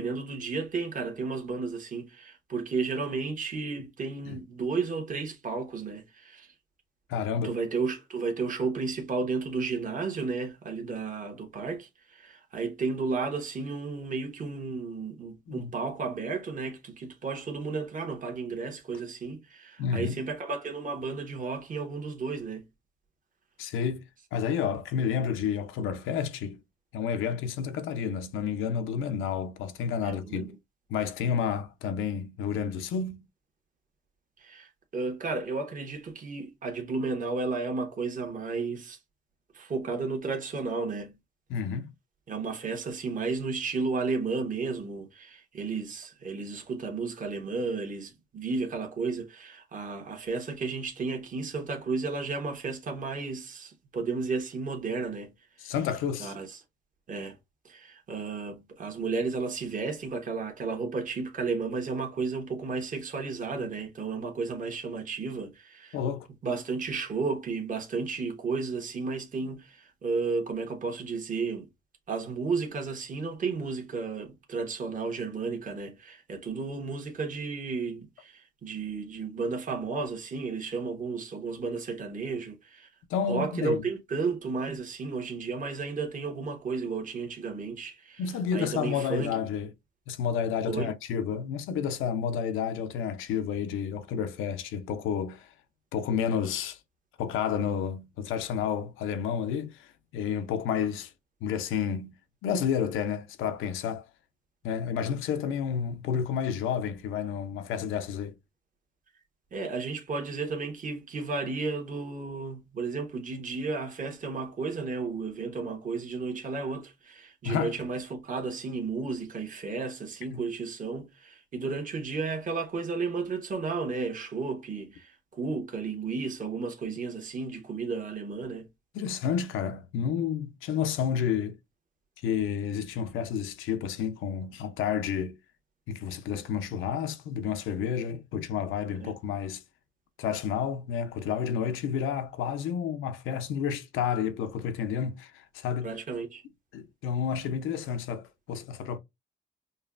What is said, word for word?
Dependendo do dia, tem, cara, tem umas bandas assim, porque geralmente tem dois ou três palcos, né? Tu Caramba. vai ter o, tu vai ter o show principal dentro do ginásio, né? Ali da, do parque. Aí tem do lado, assim, um meio que um, um, um palco aberto, né? Que tu, que tu pode todo mundo entrar, não paga ingresso, coisa assim. Aí Uhum. sempre acaba tendo uma banda de rock em algum dos dois, né? Sei. Mas aí, ó, o que eu me lembro de Oktoberfest é um evento em Santa Catarina, se não me engano, é Blumenau. Posso estar É, enganado aqui. Mas tem uma também no Rio Grande do Sul? ah, cara, eu acredito que a de Blumenau ela é uma coisa mais focada no tradicional, né? Uhum. É uma festa assim mais no estilo alemã mesmo. Eles eles escutam a música alemã, eles vivem aquela coisa. A, a festa que a gente tem aqui em Santa Cruz, ela já é uma festa mais, podemos dizer assim, moderna, né? Santa Cruz? As, é, ah, as mulheres elas se vestem com aquela, aquela roupa típica alemã, mas é uma coisa um pouco mais sexualizada, né? Então é uma coisa mais chamativa, Ô, louco. bastante chopp, bastante coisas assim, mas tem, ah, como é que eu posso dizer? As músicas assim não tem música tradicional germânica, né? É tudo música de, de, de banda famosa, assim, eles chamam alguns, algumas bandas sertanejo. Então, Rock não peraí, tem tanto mais assim hoje em dia, mas ainda tem alguma coisa igual tinha antigamente. não sabia Aí dessa também funk. modalidade aí, dessa modalidade Oi? alternativa. Não sabia dessa modalidade alternativa aí de Oktoberfest, um pouco, pouco menos focada no, no tradicional alemão ali, e um pouco mais, vamos dizer assim, brasileiro até, né? Se para pensar, né? Eu imagino que seja também um público mais jovem que vai numa festa dessas aí. É, a gente pode dizer também que, que varia do, por exemplo, de dia a festa é uma coisa, né? O evento é uma coisa e de noite ela é outra. De noite é mais focado assim em música e festa, assim, curtição. E durante o dia é aquela coisa alemã tradicional, né? Chopp, cuca, linguiça, algumas coisinhas assim de comida alemã, né? Interessante, cara. Não tinha noção de que existiam festas desse tipo, assim, com a tarde em que você pudesse comer um churrasco, beber uma cerveja, curtir uma vibe um pouco mais tradicional, né, cultural, e de noite virar quase uma festa universitária, aí, pelo que eu tô entendendo, sabe? Praticamente. Então, eu achei bem interessante essa, essa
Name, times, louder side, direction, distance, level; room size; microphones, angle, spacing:
voice 1, 0.0-6.5 7.4-22.7 30.0-30.5 34.4-39.0 39.5-41.2 42.3-55.3 55.6-55.7 56.2-56.6 57.1-57.4 57.6-66.0 66.4-71.7 72.1-82.9 83.3-88.2 88.5-89.4 90.7-90.9 109.5-128.7 139.0-139.1 145.8-146.4, right 4 dB, 40° right, 1.1 m, -33 dB
voice 2, 7.1-7.5 15.5-15.7 19.8-20.2 23.6-26.6 26.9-30.5 30.9-33.2 41.5-41.9 55.6-56.3 65.9-66.3 83.1-83.8 88.2-89.7 90.1-95.5 95.9-96.8 97.2-101.1 101.4-102.1 102.4-104.1 104.6-108.4 117.4-117.7 120.3-120.4 128.9-131.5 132.2-135.4 135.9-139.6 140.2-145.9 146.7-149.0, left 7 dB, 85° left, 0.6 m, -30 dB
5.3 x 2.2 x 2.4 m
cardioid pair, 90°, 20 cm